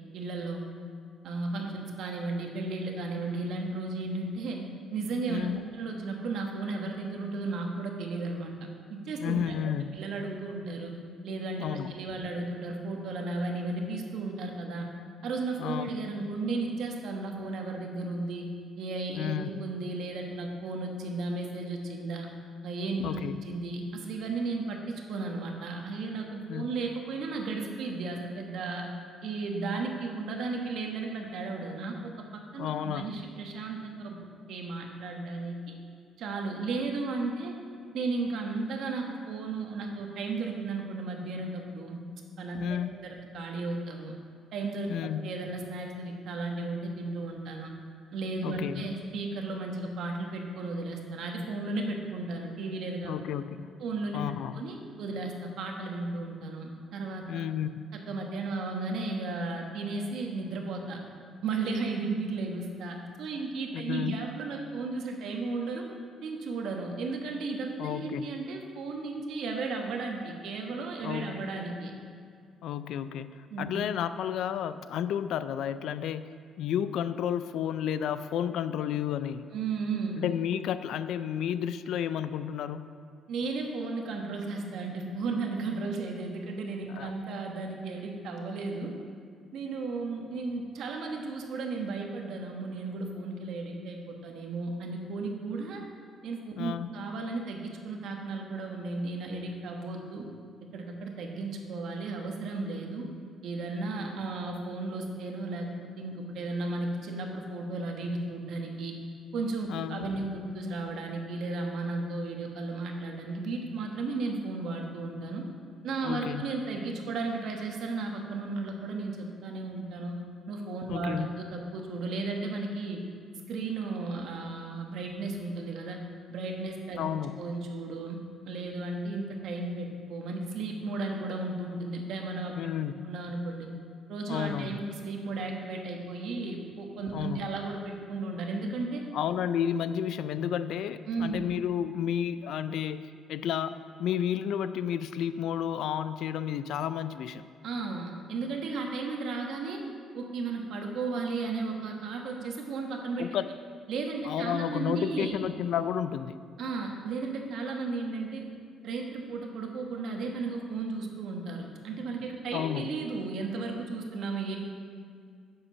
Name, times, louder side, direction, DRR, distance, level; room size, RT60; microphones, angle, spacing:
voice 1, 0.1-0.6 1.2-4.6 4.9-5.5 5.7-10.9 11.2-14.9 15.2-18.5 18.8-22.3 22.6-23.1 23.4-28.8 29.2-34.2 34.5-35.7 36.2-37.5 37.9-42.0 42.4-44.1 44.5-44.9 45.2-47.7 48.1-53.1 53.8-54.2 54.5-57.4 57.9-61.0 61.4-65.8 66.2-71.9 73.5-73.8 79.5-80.2 83.3-88.9 89.5-95.8 96.2-100.3 100.7-103.1 103.4-105.7 106.0-108.9 109.3-115.5 115.8-120.2 120.5-123.0 123.5-126.0 126.3-127.0 127.4-128.2 128.4-132.5 133.1-133.7 134.1-139.0 141.1-141.4 147.6-149.8 150.1-153.3 153.9-155.4 156.6-158.5 158.8-164.6, right 3 dB, 65° right, 2 dB, 1.3 m, -34 dB
voice 2, 5.3-5.6 9.2-10.0 11.6-11.9 15.6-15.9 19.1-19.6 23.0-23.3 26.5-26.8 32.6-33.1 42.6-43.0 44.9-45.3 48.4-48.8 53.1-53.7 54.1-54.6 57.3-57.8 63.7-64.2 67.8-68.3 71.0-71.5 72.6-76.3 76.6-79.5 80.2-82.9 86.9-87.1 96.6-97.0 109.7-110.1 116.0-116.5 120.9-121.3 127.0-127.4 132.5-133.2 134.3-134.9 137.1-137.5 139.1-147.4 153.2-153.5 154.2-156.4 162.5-162.9, left 9 dB, 70° left, 13 dB, 0.4 m, -32 dB
8.7 x 6.9 x 5.7 m, 2.2 s
cardioid pair, 170°, 0 cm